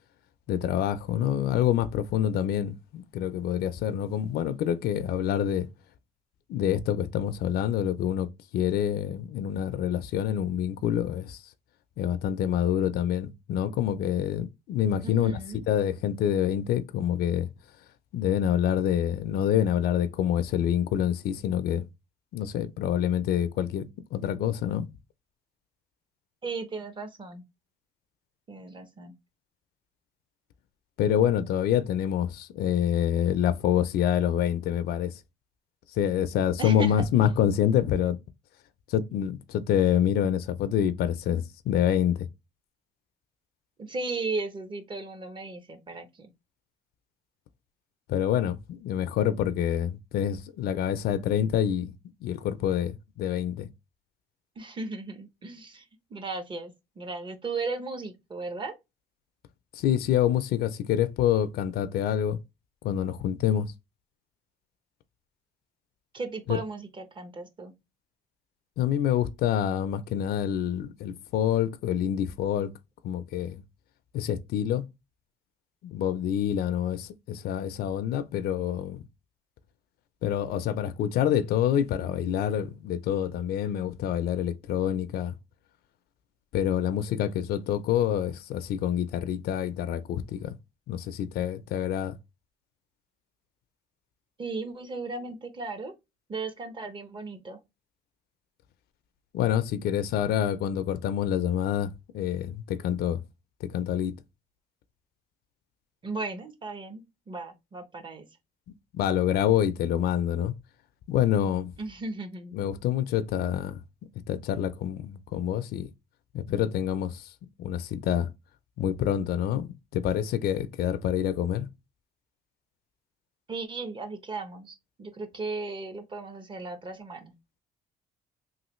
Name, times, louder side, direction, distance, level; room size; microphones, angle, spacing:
voice 1, 0.5-5.7 6.5-8.3 8.5-11.4 12.0-15.3 15.7-17.5 18.1-21.8 22.3-23.9 24.1-24.9 31.0-35.1 36.0-38.2 38.9-42.3 48.1-51.9 52.2-53.7 59.7-62.4 62.8-63.7 66.5-66.6 68.8-72.7 73.0-73.6 74.1-74.8 75.8-79.0 80.2-85.4 86.5-90.6 90.9-92.2 99.3-103.2 103.6-104.1 108.9-110.5 111.1-111.7 112.5-113.8 114.3-115.9 116.3-117.3 117.6-118.3 118.8-121.7, left 10 dB, 65° left, 0.4 m, -27 dB
voice 2, 15.0-15.6 26.4-27.4 28.5-29.1 36.6-36.9 43.8-46.3 54.6-55.8 56.1-58.7 66.1-67.7 94.4-95.9 96.3-97.6 106.0-108.3 111.8-112.6 123.5-127.3, right 3 dB, 30° right, 0.7 m, -36 dB
3.2 x 2.4 x 3.0 m
cardioid pair, 110°, 17 cm